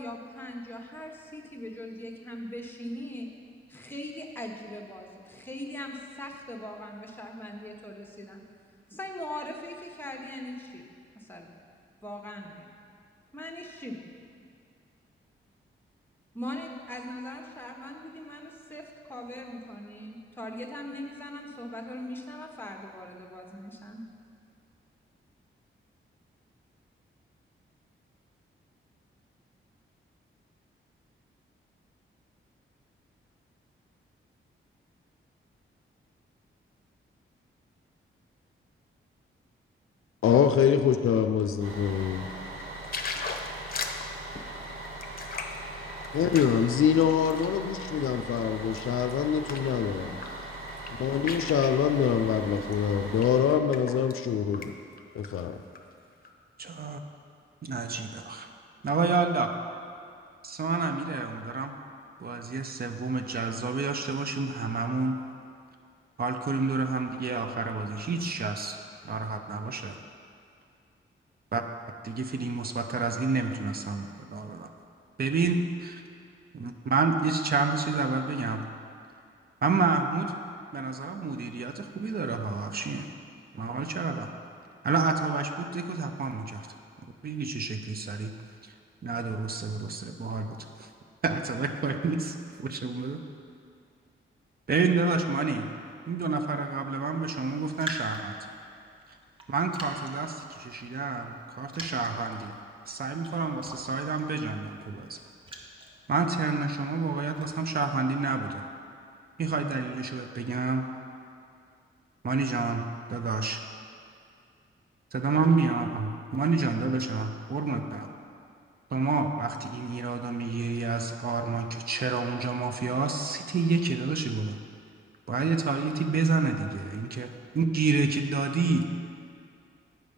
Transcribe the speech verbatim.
یا پنج یا هر سیتی به جز یک هم بشینی خیلی عجیبه بازی، خیلی هم سخته واقعا به شهروندی تو رسیدن. مثلا این معارفه‌ای که کردی یعنی چی؟ مثلا واقعا معنیش چی؟ ما از نظرم شهروند بودی، منو سفت کاور میکنی، تارگت هم نمیزنم، صحبت ها رو میشنم و فردا وارد بازی میشن. آقا خیلی خوشحالم بازی میکنم. نمیدونم زینا هارمان رو گوش میدم فردا، شهروندتون ندارم، مانی شهروند دارم قبل خودم، دارا هم به نظرم شروع بفرم. چرا عجیبه آخه. آقا یالا اسم من امیره، امیدوارم بازی سوم جذابی داشته باشیم، هممون حال کنیم دور هم دیگه، آخر بازی هیچ کس ناراحت نباشه و دیگه فیلینگ مثبت‌تر از این نمیتونستم بدم. ببین من یه چند چیز اول بگم. من محمود به نظرم مدیریت خوبی داره ها افشین، من حال کردم. الان عطابش بود دیگه تپان میکرد، ببین چه شکلی سریع نه درسته درسته باحال بود. عطابش باید نیست باشه بود. ببین داداش مانی، این دو نفر قبل من به شما گفتن شهروند، من کارت دستی که کشیدم کارت شهروندی، سعی میکنم واسه سایدم بجنگم تو بازی. من ترن شما واقعیت واسم شهروندی نبوده. میخوای دلیلشو بگم؟ مانی جان داداش صدا من میاد؟ مانی جان داداشم قربونت برم، شما وقتی این ایرادا میگیری از آرمان که چرا اونجا مافیاست، سیتی یکی داداشی بوده، باید یه تارگتی بزنه دیگه. اینکه این گیره که دادی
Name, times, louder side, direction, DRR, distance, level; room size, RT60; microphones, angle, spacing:
voice 1, 0.0-3.3 3.7-8.4 8.9-10.8 11.1-11.6 12.0-12.7 13.3-14.0 16.3-24.0, left 1 dB, 10° left, 1 dB, 1.1 m, -40 dB
voice 2, 40.2-42.3 46.1-50.2 51.0-54.7 55.1-55.6, left 8 dB, 80° left, 8 dB, 0.4 m, -25 dB
Bus, 41.6-53.4, right 1 dB, 80° right, 1.8 m, -40 dB
sound 1, 42.8-47.6 48.1-49.7 50.1-50.4 50.7-51.8 52.6-52.7 53.2-54.2 54.5-54.7 55.0-55.8 56.2-56.3, left 4 dB, 45° left, 0.7 m, -38 dB
voice 3, 56.6-57.0 57.6-58.5 58.8-59.5 60.4-61.7 62.2-65.2 66.2-68.8 69.0-70.0 71.5-71.6 72.0-74.7 75.2-76.0 76.5-78.6 79.6-80.3 80.7-83.1 83.5-84.3 84.8-86.7 87.2-88.3 89.0-90.9 91.2-93.2 94.7-95.7 96.1-98.3 99.5-102.5 102.9-105.2 106.1-108.6 109.4-110.8 112.2-113.6 115.1-118.1 118.9-124.6 125.3-128.8, right 4 dB, 45° right, 6 dB, 0.6 m, -29 dB
Raindrop, 97.4-108.0, right 1 dB, 25° right, 1.1 m, -45 dB
9.2 x 5.1 x 5.4 m, 2.3 s
cardioid pair, 75°, 21 cm